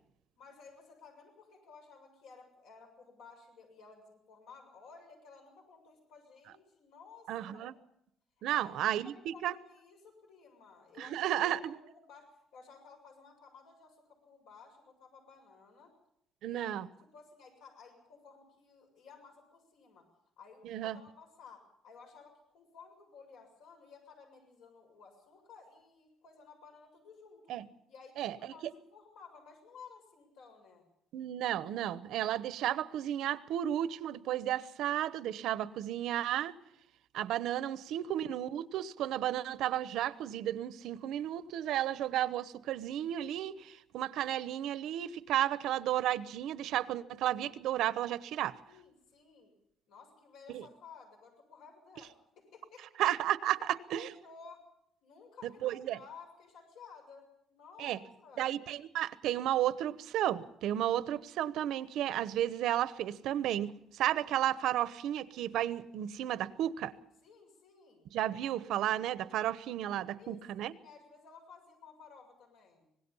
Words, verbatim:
Mas aí você tá vendo por que, que eu achava que era, era por baixo e ela desinformava? Olha, que ela nunca contou isso pra gente. Nossa! Uhum. Não, aí fica... Isso, prima. Eu achava, que por baixo, eu achava que ela fazia uma camada de açúcar por baixo, botava a banana. Não. Tipo assim, aí, aí conforme que ia a massa por cima. Aí eu ia uhum. passar. Aí eu achava que conforme que o bolo ia assando, ia caramelizando o açúcar e coisando a banana tudo junto. É. E aí é, é que... informava, mas não era assim então, né? Não, não. Ela deixava cozinhar por último, depois de assado, deixava cozinhar a banana uns cinco minutos. Quando a banana estava já cozida uns cinco minutos, ela jogava o açúcarzinho ali, uma canelinha ali, ficava aquela douradinha, deixava, quando ela via que dourava, ela já tirava. Sim, sim. Nossa, que velha safada. Agora tô com raiva dela. Nunca Depois é. Fiquei chateada. Nossa. É. Daí tem uma, tem uma outra opção, tem uma outra opção também, que é, às vezes ela fez também. Sabe aquela farofinha que vai em, em cima da cuca? Sim, sim. Já viu falar, né, da farofinha lá, da sim, cuca, sim. né? É, às vezes ela fazia com a farofa também.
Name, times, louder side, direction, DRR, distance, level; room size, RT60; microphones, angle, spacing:
voice 1, 0.4-7.7 8.5-14.0 14.2-15.9 16.4-16.8 17.1-20.1 20.4-27.6 27.9-30.8 37.8-38.2 48.7-49.5 49.9-52.9 53.3-54.7 55.0-58.5 67.2-68.1 70.2-72.9, left 5 dB, 75° left, 3 dB, 7.1 m, -55 dB
voice 2, 7.3-7.7 8.4-9.5 11.0-11.8 16.4-16.9 20.6-21.0 27.5-27.6 28.2-28.5 31.1-36.5 37.1-48.5 50.5-50.7 53.0-53.6 53.9-54.1 55.4-56.0 57.8-58.0 58.4-66.9 68.1-70.7, right 12 dB, 70° right, 15 dB, 1.0 m, -33 dB
25.5 x 19.5 x 5.6 m, 0.76 s
cardioid pair, 170°, 0 cm